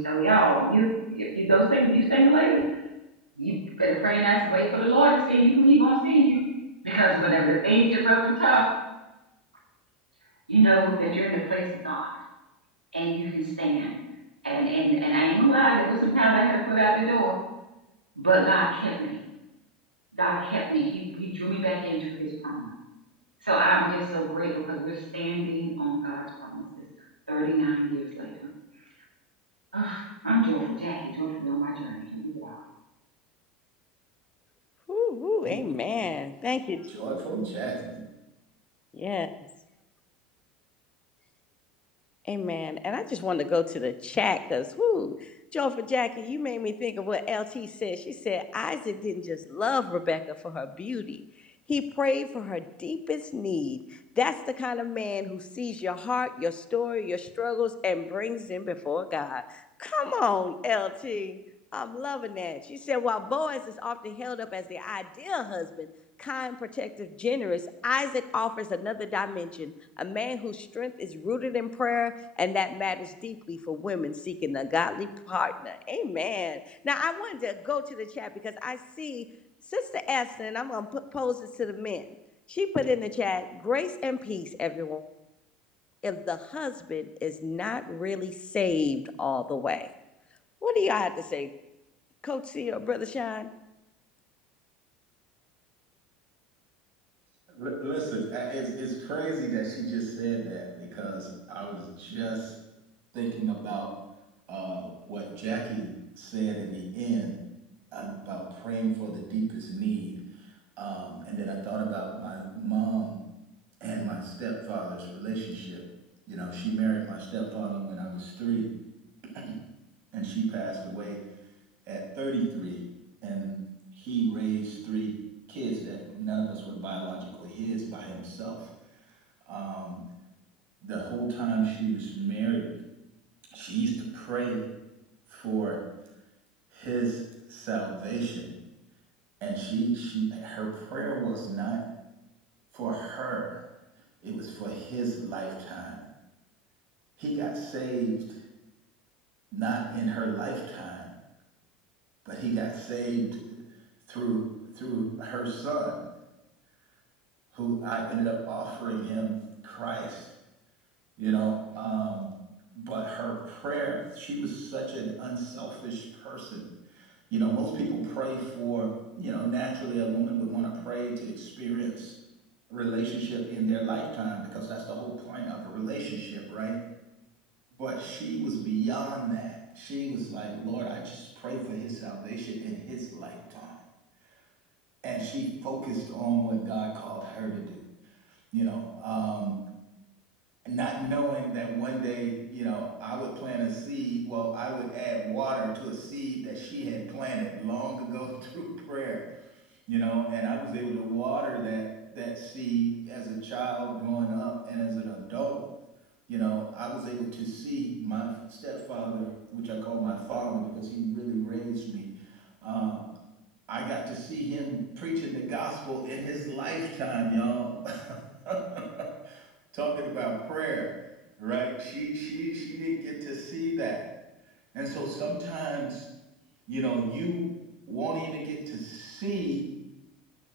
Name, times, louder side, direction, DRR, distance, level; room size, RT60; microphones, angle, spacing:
voice 1, 0.0-2.7 3.4-6.5 6.8-8.7 10.5-12.2 12.9-14.0 14.4-17.4 18.2-19.2 20.2-22.7 23.4-26.6 27.3-28.5 29.7-32.6, right 2 dB, 90° right, -2 dB, 2.1 m, -23 dB
voice 2, 34.9-36.8 38.9-39.3 42.2-51.2 51.7-61.4 61.7-65.9 66.2-72.1 72.4-79.2 79.7-82.0 82.5-85.0 86.0-89.9 90.6-91.5 92.2-93.5, left 5 dB, 25° left, 11 dB, 1.2 m, -30 dB
voice 3, 36.9-38.0 97.6-102.5 103.1-103.9 104.5-107.3 107.9-113.2 113.8-115.8 116.3-118.7 119.2-119.5 120.1-121.2 121.9-122.8 123.2-123.6 124.0-125.2 125.5-128.7 129.5-130.0 130.8-132.7 133.5-134.7 135.3-135.8 136.7-137.2 137.5-138.6 139.4-141.8 142.7-143.6 144.2-146.0 147.2-148.4 149.5-151.1 152.2-153.6 154.1-156.1 157.5-160.3 161.2-162.3 162.7-166.7 166.9-168.9 169.2-172.1 172.7-176.8 177.8-183.7 185.0-187.8 188.3-189.6 190.6-199.2 199.9-205.6 206.3-213.0 213.7-220.9 221.4-224.1 224.7-226.1 226.7-227.5 227.9-229.7, right 4 dB, 50° right, -1 dB, 6.4 m, -32 dB
13.5 x 8.8 x 8.2 m, 0.95 s
figure-of-eight pair, 70°, 5 cm